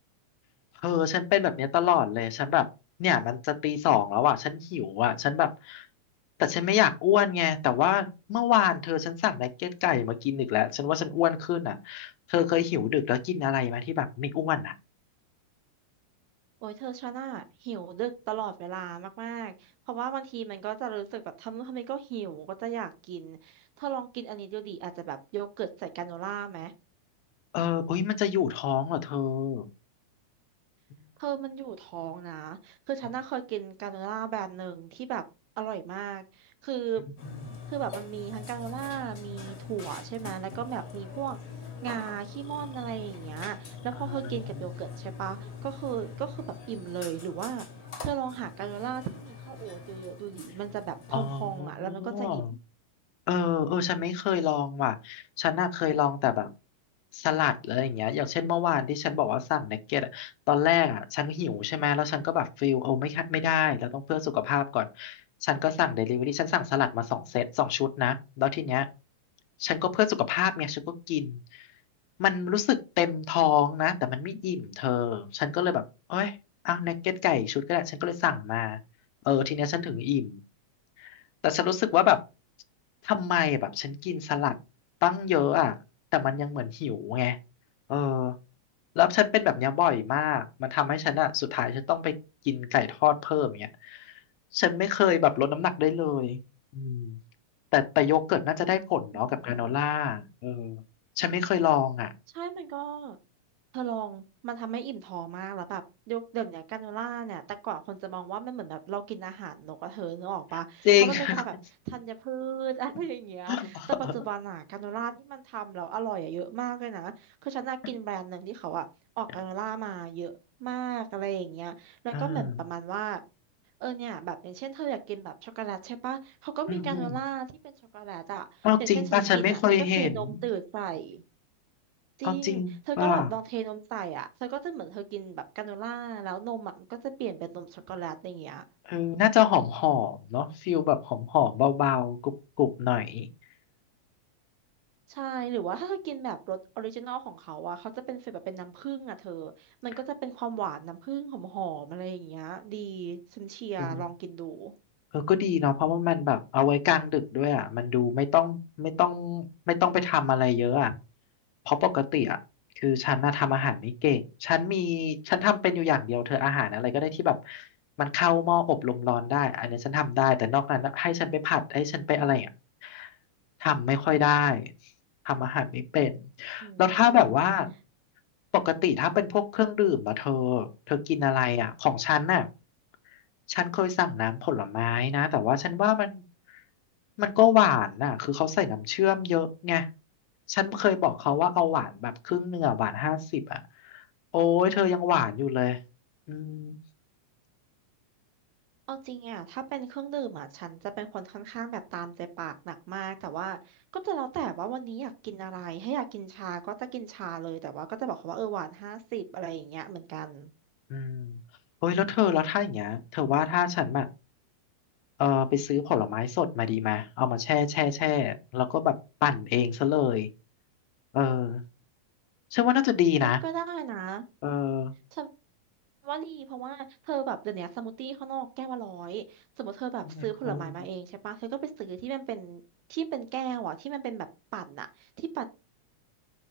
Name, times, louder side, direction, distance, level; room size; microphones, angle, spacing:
voice 1, 0.8-2.7 3.0-5.9 6.4-14.7 27.5-29.7 37.2-37.4 51.1-52.5 53.3-56.5 57.1-68.9 69.6-70.8 71.1-71.7 72.2-75.8 76.1-76.4 76.7-78.8 79.3-80.4 81.0-81.2 81.4-82.2 83.0-84.5 85.0-85.8 86.1-87.4 87.9-88.4 89.0-92.1 92.5-94.1 94.5-96.4 96.7-97.2 97.7-100.8 101.2-102.1 110.9-111.4 113.5-114.1 122.1-122.5 126.7-127.1 128.6-130.4 132.2-132.7 133.0-133.3 138.9-142.3 142.6-143.3 153.8-154.0 155.1-160.9 161.7-162.4 162.8-167.7 168.0-172.5 172.8-173.1 173.6-174.7 175.3-176.1 176.4-177.7 178.5-182.5 183.5-186.2 187.2-189.9 190.5-193.6 193.9-194.0 194.3-195.8 196.3-196.8 210.9-211.4 211.8-214.1 215.2-218.9 219.2-220.3 221.1-221.6 222.5-223.4 224.4-224.9 230.1-230.6, left 11 dB, 80° left, 1.8 m, -26 dB
voice 2, 16.6-26.7 31.2-35.2 35.6-37.1 37.7-41.4 41.8-47.6 48.0-52.5 99.1-99.8 102.3-103.2 103.7-105.8 106.1-111.5 111.9-118.9 119.2-120.3 120.6-123.2 123.8-131.2 132.2-138.6 145.1-154.7 176.6-177.4 198.9-210.5 223.2-224.2 225.1-225.3 226.0-232.6 232.9-234.3 234.5-235.5, right 10 dB, 75° right, 1.8 m, -35 dB
Burping eructation, 37.2-51.6, left 5 dB, 45° left, 1.5 m, -43 dB
5.5 x 5.5 x 3.2 m
omnidirectional pair, 3.5 m